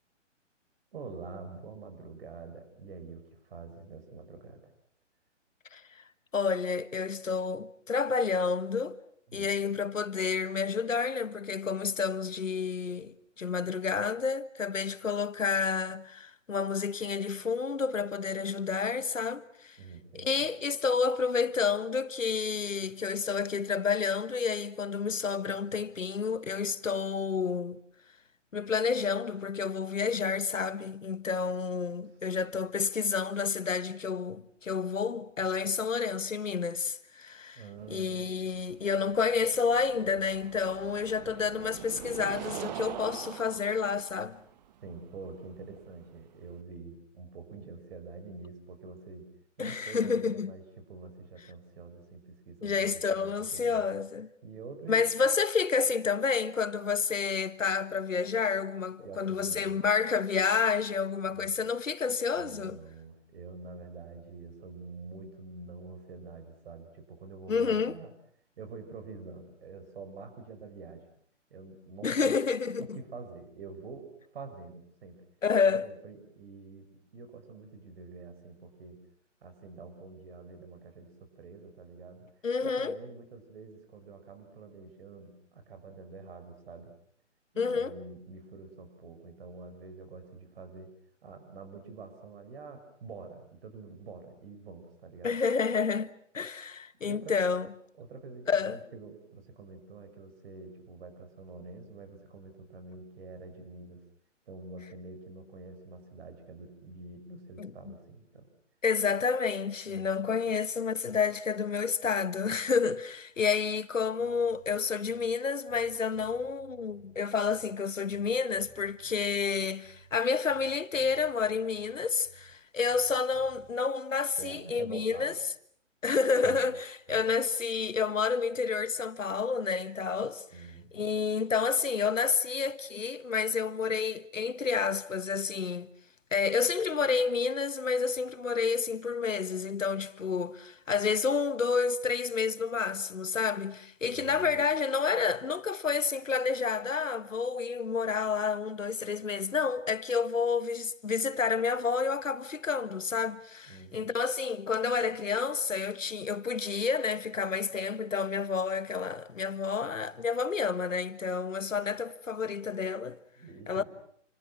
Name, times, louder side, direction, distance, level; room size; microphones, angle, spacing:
voice 1, 0.9-4.6 9.3-9.5 19.8-20.5 37.6-38.4 44.8-49.3 49.6-53.9 54.4-55.0 59.0-59.8 61.3-61.5 62.3-68.1 68.6-71.1 71.5-72.4 72.8-75.3 75.8-79.0 79.4-82.3 82.6-86.9 87.5-90.9 91.2-95.4 97.0-97.4 98.0-104.0 104.5-108.5 109.9-110.1 110.4-110.5 124.4-125.4 126.4-126.7 127.1-127.3 130.5-131.2 144.1-144.6 153.7-154.1 163.4-163.9, right 4 dB, 50° right, 7.0 m, -46 dB
voice 2, 5.7-6.0 6.3-9.0 9.3-19.8 20.1-27.8 28.5-37.6 37.9-44.4 49.6-50.6 52.6-54.3 54.9-62.8 67.5-68.0 72.0-73.0 75.4-75.9 82.4-83.0 87.6-87.9 95.2-97.7 98.5-98.8 107.6-108.0 108.8-125.3 126.0-130.4 130.9-135.9 136.3-163.2 163.7-163.8, left 5 dB, 80° left, 1.6 m, -30 dB
sound 1, 37.8-46.6, right 11 dB, 35° right, 1.2 m, -44 dB
Bass guitar, 114.2-115.4 115.7-117.8 118.1-120.2 120.5-122.6 122.9-123.8, right 7 dB, 75° right, 6.6 m, -59 dB
29.5 x 26.0 x 6.2 m
hypercardioid pair, 140°, 38 cm